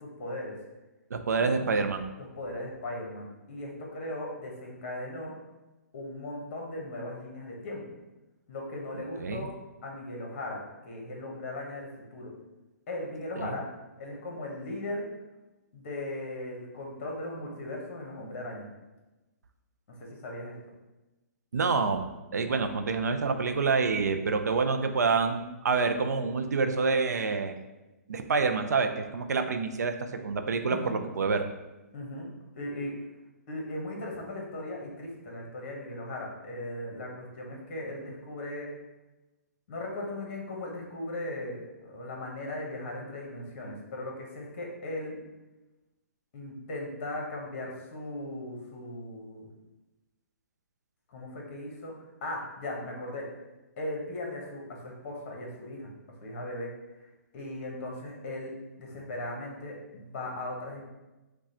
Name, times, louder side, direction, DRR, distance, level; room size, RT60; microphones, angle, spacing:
voice 1, 0.0-0.5 1.4-1.5 2.2-5.3 5.9-7.8 8.5-9.5 9.8-12.3 12.9-13.6 14.0-15.0 15.7-18.7 20.2-20.5 30.7-31.1 31.9-32.3 32.5-32.9 33.5-38.7 39.7-45.2 46.3-49.5 51.1-51.9 52.2-53.2 53.8-55.9 56.2-56.7 57.3-58.5 58.8-60.8, left 1 dB, 40° left, -1 dB, 1.2 m, -38 dB
voice 2, 1.1-2.0 9.2-9.5 13.4-13.6 21.5-22.0 22.3-27.6 28.1-31.5, right 4 dB, 80° right, 7 dB, 0.5 m, -27 dB
4.7 x 2.3 x 4.2 m, 1.1 s
hypercardioid pair, 150°, 9 cm